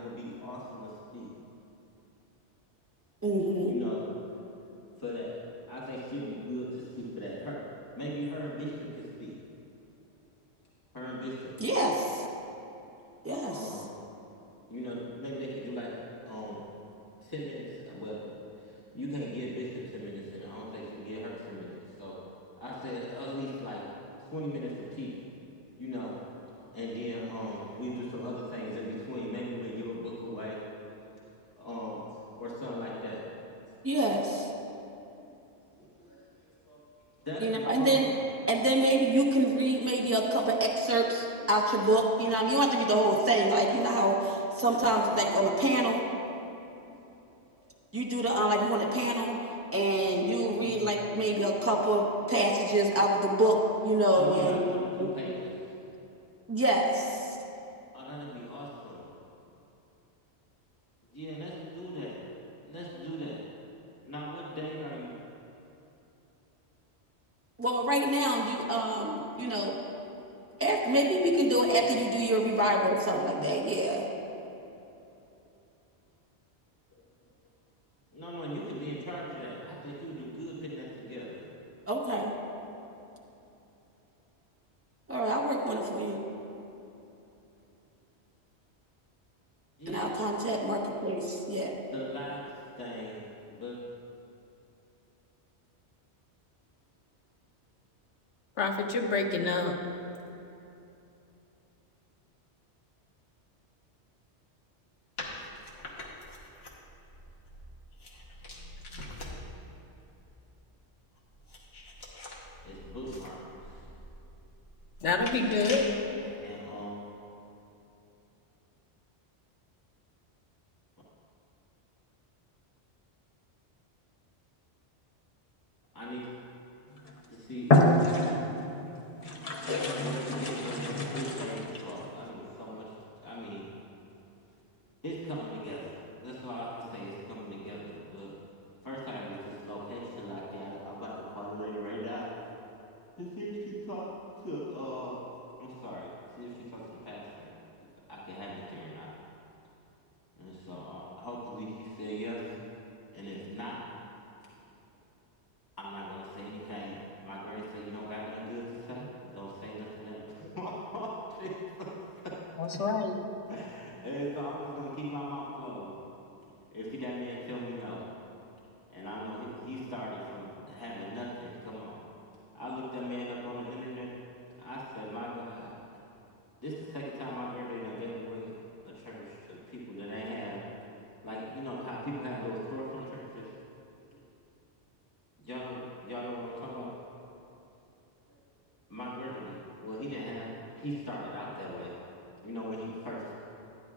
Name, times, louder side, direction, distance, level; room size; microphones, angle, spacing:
voice 1, 0.0-1.3 3.6-4.0 5.0-7.6 8.0-9.4 10.9-11.6 13.4-13.8 14.7-16.6 17.2-18.2 18.6-22.2 22.6-23.8 24.2-25.2 25.8-30.6 31.6-33.2 33.5-33.6 35.8-36.8 37.2-38.1 41.4-41.5 47.6-47.7 50.4-50.8 51.7-52.0 54.1-55.7 57.9-59.1 61.1-62.2 62.6-63.4 64.0-65.2 71.5-72.0 74.0-74.1 74.4-74.6 76.9-77.1 78.1-81.5 89.8-90.1 91.9-93.8 112.6-113.9 116.2-117.0 125.9-126.3 127.3-127.8 130.0-133.7 135.0-138.3 138.8-142.3 143.2-145.2 145.6-147.5 148.1-149.1 150.4-152.6 153.1-153.8 155.8-161.9 162.2-162.3 162.9-163.0 163.5-166.0 166.4-168.0 168.9-172.0 172.5-174.2 174.6-175.7 176.6-178.5 178.8-180.6 181.2-183.5 185.4-187.0 188.9-192.0 192.4-193.3, equal, 20° left, 1.2 m, -39 dB
voice 2, 3.2-3.7 11.6-12.2 13.2-13.6 33.8-34.5 37.4-38.0 38.5-46.0 47.9-49.4 49.7-53.6 53.8-54.6 55.0-55.1 56.5-57.4 67.6-69.8 70.6-74.1 81.9-82.3 85.1-86.2 89.9-91.7, right 1 dB, 15° right, 0.9 m, -27 dB
voice 3, 98.6-99.7 115.0-115.9 162.6-163.1, left 4 dB, 85° left, 1.1 m, -28 dB
sound 1, 105.2-109.7 111.1-116.0, left 2 dB, 60° left, 1.3 m, -44 dB
sound 2, 127.0-127.2 127.6-128.6 129.2-132.0, left 1 dB, 35° left, 0.7 m, -27 dB
12.0 x 9.5 x 2.4 m
omnidirectional pair, 1.2 m